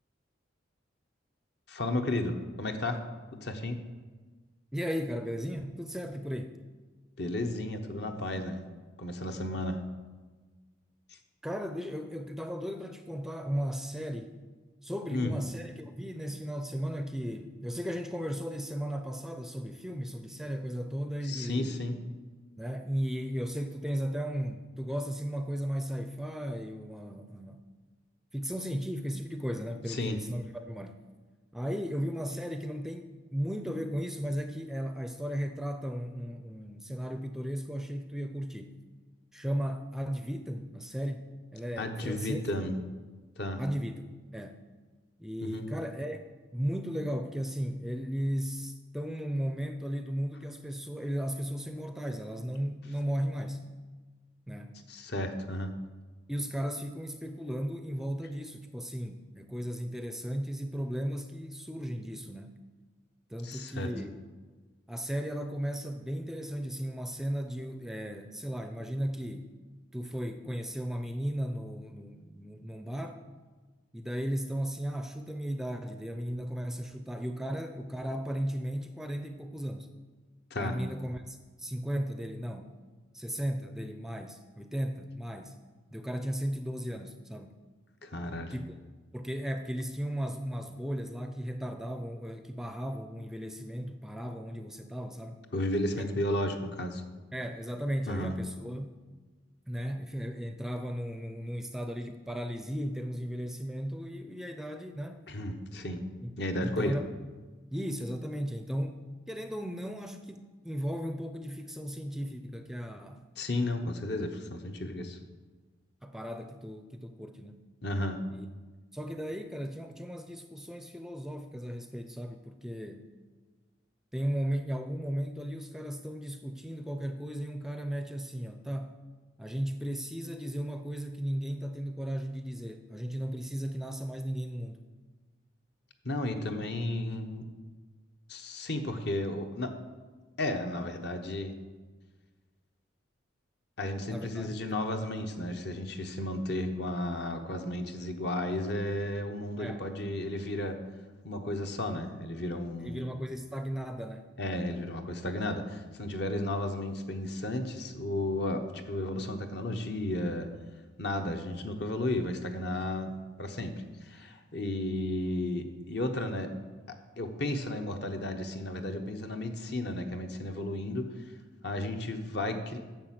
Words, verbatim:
Fala, meu querido. Como é que tá? Tudo certinho? E aí, cara, belezinha? Tudo certo e por aí? Belezinha, tudo na paz, né? Começando a semana. Cara, deixa, eu, eu tava doido pra te contar uma série sobre uma Hum, série que eu vi nesse final de semana que eu sei que a gente conversou desde semana passada sobre filme, sobre série, a coisa toda sim, e, sim. né? E eu sei que tu tens até um, tu gosta assim de uma coisa mais sci-fi, uma, uma ficção científica, esse tipo de coisa, né? Pelo que, se não Sim. me falha a memória. Aí eu vi uma série que não tem muito a ver com isso, mas é que ela, a história retrata um, um, um cenário pitoresco que eu achei que tu ia curtir. Chama Ad Vitam, a série. Ela é Ad francesa. vitam. Tá. Ad Vitam, é. E, cara, Uhum. é muito legal, porque assim, eles estão num momento ali do mundo que as pessoas, ele- as pessoas são imortais, elas não, não morrem mais, né? Certo. Aham. E os caras ficam especulando em volta disso, tipo assim, é, coisas interessantes e problemas que surgem disso, né? Tanto Certo. que a série ela começa bem interessante, assim, uma cena de, é, sei lá, imagina que tu foi conhecer uma menina no, no, num bar e daí eles estão assim, ah, chuta a minha idade, daí a menina começa a chutar e o cara, o cara aparentemente quarenta e poucos anos. Aí a menina Tá. começa cinquenta dele, não, sessenta dele mais, oitenta mais. Daí o cara tinha cento e doze anos, sabe? Caralho. Tipo, porque é porque eles tinham umas, umas bolhas lá que retardavam, eh, que barravam o envelhecimento, paravam onde você estava, sabe? O E envelhecimento aí, biológico, no caso. é, exatamente. Aí a Aham. pessoa, né, eh, entrava num, num num estado ali de paralisia em termos de envelhecimento e, e a idade, né? Sim. E a idade Então corrida? era isso, exatamente. Então, querendo ou não, acho que envolve um pouco de ficção científica, que é a, Sim, não, com certeza. É ficção científica isso. a parada que tu, que tu curte, né? E, Aham. só que daí, cara, tinha, tinha umas discussões filosóficas a respeito, sabe? Porque tem um momento, em algum momento ali os caras estão discutindo qualquer coisa e um cara mete assim, ó, tá? A gente precisa dizer uma coisa que ninguém tá tendo coragem de dizer. A gente não precisa que nasça mais ninguém no mundo. Não, e também. Sim, porque. o- Não. É, na verdade. A gente Na sempre precisa verdade, de novas mentes, né? Se a gente se manter com, a, com as mentes iguais, é, o mundo ele é, pode, ele vira uma coisa só, né? Ele vira ele vira uma um, coisa estagnada, né? é, ele vira uma coisa estagnada. Se não tiveres novas mentes pensantes, o, a- o tipo, evolução da tecnologia, nada, a gente nunca evolui, vai estagnar para sempre. E, e outra, né? Eu penso na imortalidade assim, na verdade eu penso na medicina, né? Que a medicina evoluindo, a gente vai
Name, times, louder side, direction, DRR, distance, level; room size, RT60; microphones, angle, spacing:
voice 1, 1.7-3.0 3.3-3.8 7.2-8.6 9.0-9.8 15.1-15.3 21.2-21.9 29.9-30.2 41.8-42.7 43.4-43.6 45.4-45.7 54.9-55.7 63.4-63.9 80.5-80.8 88.0-88.5 95.5-97.0 98.1-98.3 105.3-106.0 106.4-107.0 113.4-115.2 117.8-118.2 136.0-137.5 138.3-139.7 140.4-141.5 143.8-150.8 151.2-153.0 154.4-160.5 161.0-163.1 163.4-166.5 167.2-171.1 171.6-172.8, left 1 dB, 60° left, 5 dB, 1.1 m, -33 dB
voice 2, 4.7-6.6 11.4-14.4 14.8-21.9 22.6-27.7 28.3-31.0 31.5-38.8 39.3-42.4 43.6-44.0 44.3-44.6 45.2-53.6 54.5-54.7 56.3-62.6 63.3-64.2 64.9-69.5 69.9-73.2 73.9-79.9 80.6-82.7 83.1-85.6 85.9-87.6 88.5-88.8 89.1-95.4 95.9-96.1 97.3-99.0 99.7-105.3 106.2-106.4 106.6-107.1 107.7-109.0 109.3-113.3 116.0-117.6 118.3-118.5 118.9-123.1 124.1-129.0 129.4-134.8 144.1-144.7 149.6-149.8 152.8-154.3, equal, ahead, 7 dB, 0.5 m, -35 dB
10.5 x 7.2 x 7.5 m, 1.3 s
head